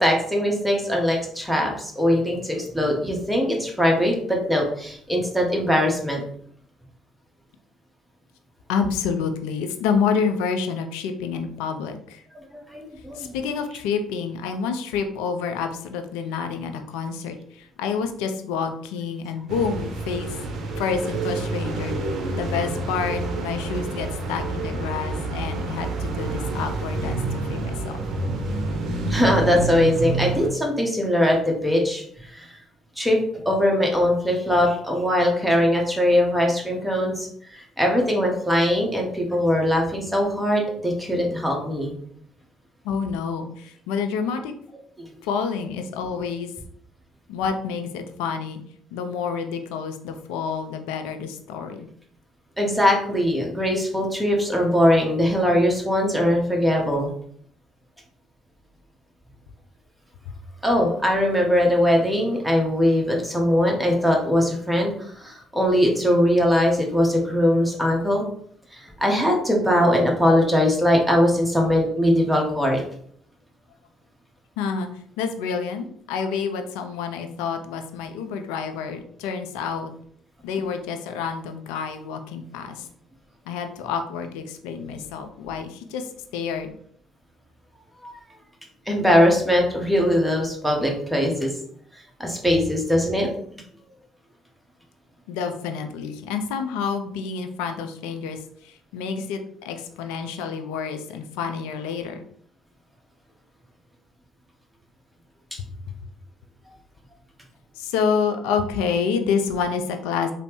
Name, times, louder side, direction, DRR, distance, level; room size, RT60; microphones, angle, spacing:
voice 1, 0.0-6.2 12.5-13.3 29.1-32.6 33.0-33.2 33.4-42.0 52.6-57.1 60.6-68.2 68.7-72.8 88.0-88.2 88.9-91.5 92.2-93.3, left 1 dB, 5° right, 0 dB, 1.0 m, -21 dB
voice 2, 8.7-12.2 13.1-20.3 20.8-21.9 22.3-27.9 42.8-44.5 45.2-46.5 47.3-48.6 48.9-51.9 60.3-60.4 74.6-74.9 75.2-79.9 80.4-82.9 83.5-86.7 95.3-102.2 107.8-110.3, left 6 dB, 80° left, 6 dB, 0.3 m, -28 dB
sound 1, 19.5-30.5, right 3 dB, 65° right, 0.6 m, -28 dB
3.0 x 2.0 x 2.9 m, 0.63 s
hypercardioid pair, 55°, 0 cm